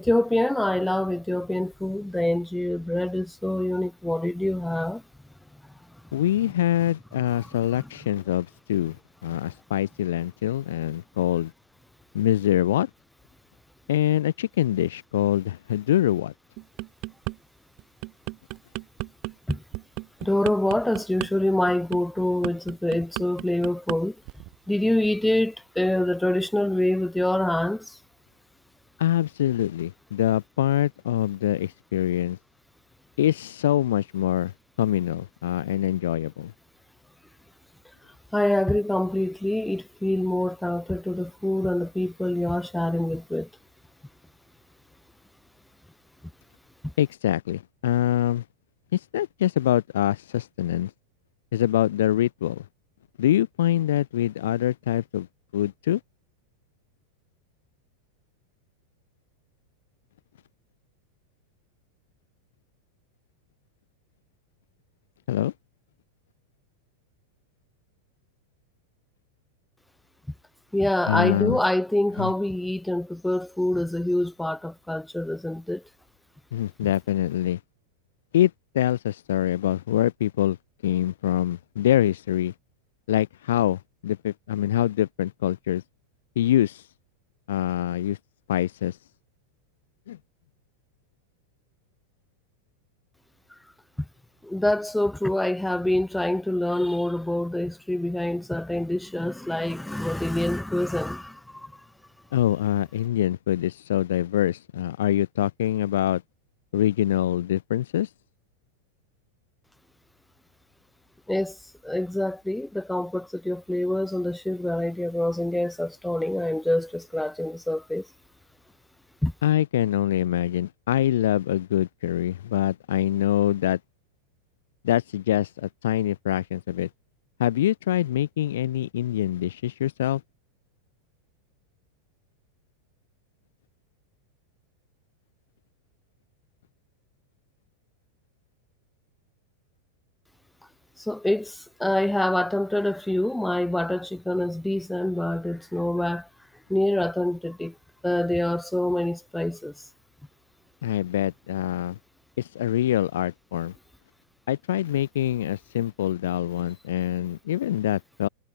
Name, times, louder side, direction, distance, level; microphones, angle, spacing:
voice 1, 0.0-5.0 19.5-19.6 20.2-24.1 24.7-28.0 38.3-43.5 70.7-75.8 94.4-101.7 111.3-111.6 111.8-118.1 119.2-119.3 141.0-146.3 146.7-147.7 148.0-149.7, left 1 dB, 5° left, 0.6 m, -26 dB
voice 2, 6.1-9.0 9.2-11.5 12.1-12.9 13.9-16.3 29.0-32.4 33.2-36.5 47.0-48.4 48.9-50.9 51.5-52.7 53.2-55.3 55.5-56.0 65.3-65.5 71.1-71.6 72.2-72.3 76.5-77.6 78.3-80.6 80.8-82.5 83.1-85.8 86.4-86.9 87.5-88.2 88.5-89.0 90.1-90.2 102.3-106.2 106.7-108.1 119.4-123.8 124.8-126.9 127.4-130.2 150.8-152.0 152.4-153.7 154.5-158.3, left 12 dB, 60° left, 0.3 m, -24 dB
sound 1, 16.6-17.4 17.8-24.0 24.3-24.6, right 28 dB, 45° right, 1.1 m, -34 dB
figure-of-eight pair, 90°, 0 cm